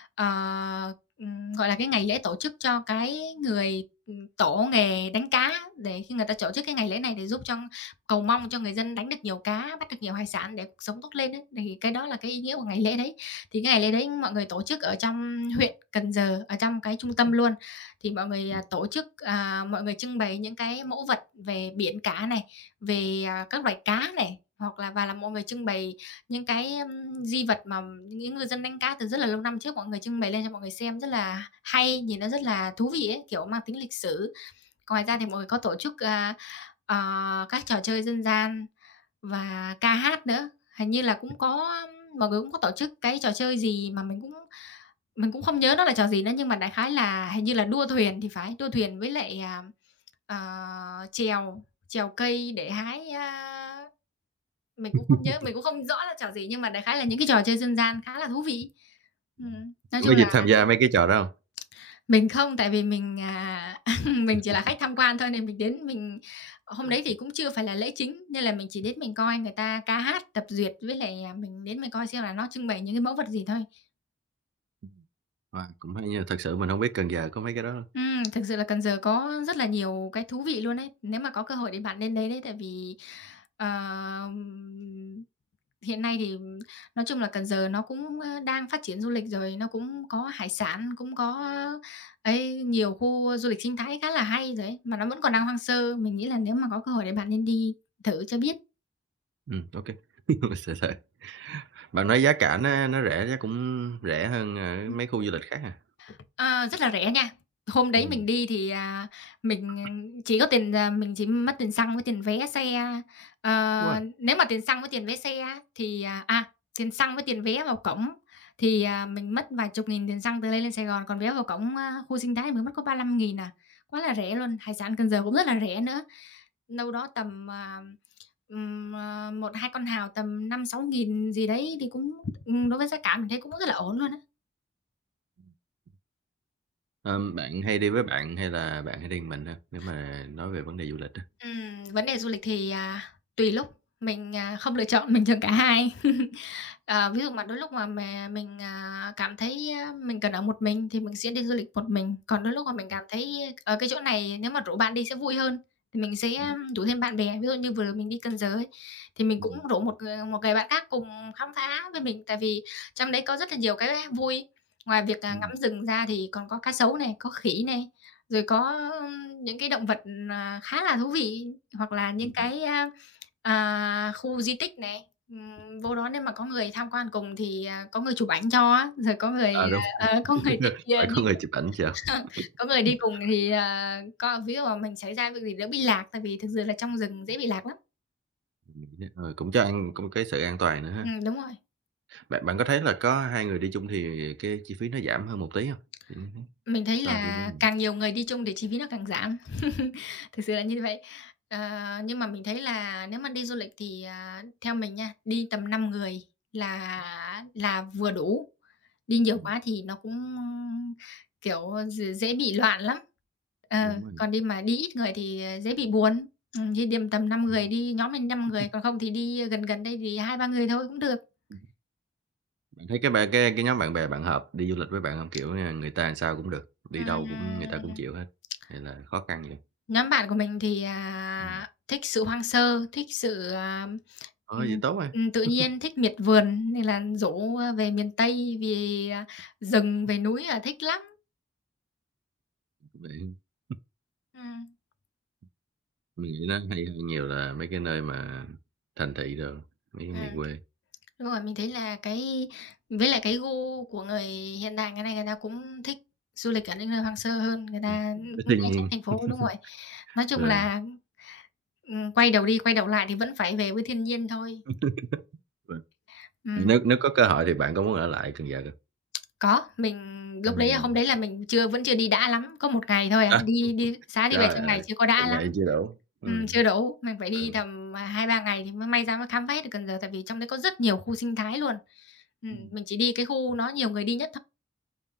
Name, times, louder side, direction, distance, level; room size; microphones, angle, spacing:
voice 1, 0.0-34.5 34.9-38.9 39.2-40.5 40.7-44.8 45.2-49.7 50.3-51.6 51.9-53.9 54.8-54.9 55.2-58.7 59.4-60.3 61.7-73.7 77.9-85.2 85.8-97.7 98.0-98.5 104.9-105.0 106.0-107.3 107.7-116.5 116.8-123.5 123.9-126.4 126.7-128.0 128.5-134.2 139.8-139.9 141.4-143.1 143.4-143.7 144.0-155.6 155.9-164.4 164.9-167.9 168.3-173.1 173.4-175.0 175.3-180.6 180.9-181.2 181.9-187.8 191.0-191.6 196.7-206.2 206.5-208.5 209.1-213.0 213.7-216.3 216.5-221.2 227.0-228.0 229.9-234.3 234.6-234.8 235.1-241.1 244.3-244.7 250.1-250.4 251.2-256.0 256.4-261.4 261.9-264.6 266.1-266.7 269.4-275.5 276.3-281.8 282.4-284.4, left 5 dB, 80° left, 0.4 m, -28 dB
voice 2, 60.0-61.3 66.8-66.9 75.5-77.9 99.5-100.0 100.3-101.0 101.2-105.8 108.0-108.2 113.8-114.0 137.0-141.1 159.4-159.6 165.3-165.5 172.2-172.3 179.5-179.8 180.6-182.0 182.9-183.0 188.7-191.1 192.1-195.8 196.1-196.5 197.0-197.6 213.8-214.2 217.6-217.7 222.8-226.6 226.9-228.3 228.7-229.6 231.4-231.6 234.5-235.1 242.9-243.3 246.2-248.6 249.0-249.6 249.9-250.6 257.9-258.0 258.5-258.9 260.1-260.7 264.7-265.2 265.7-265.8 266.6-268.7 270.5-270.9 273.3-273.4 274.3-274.8 275.2-276.0 276.2-276.5 277.3-277.6 282.5-282.8, right 7 dB, 80° right, 0.3 m, -28 dB
3.5 x 2.8 x 3.3 m
head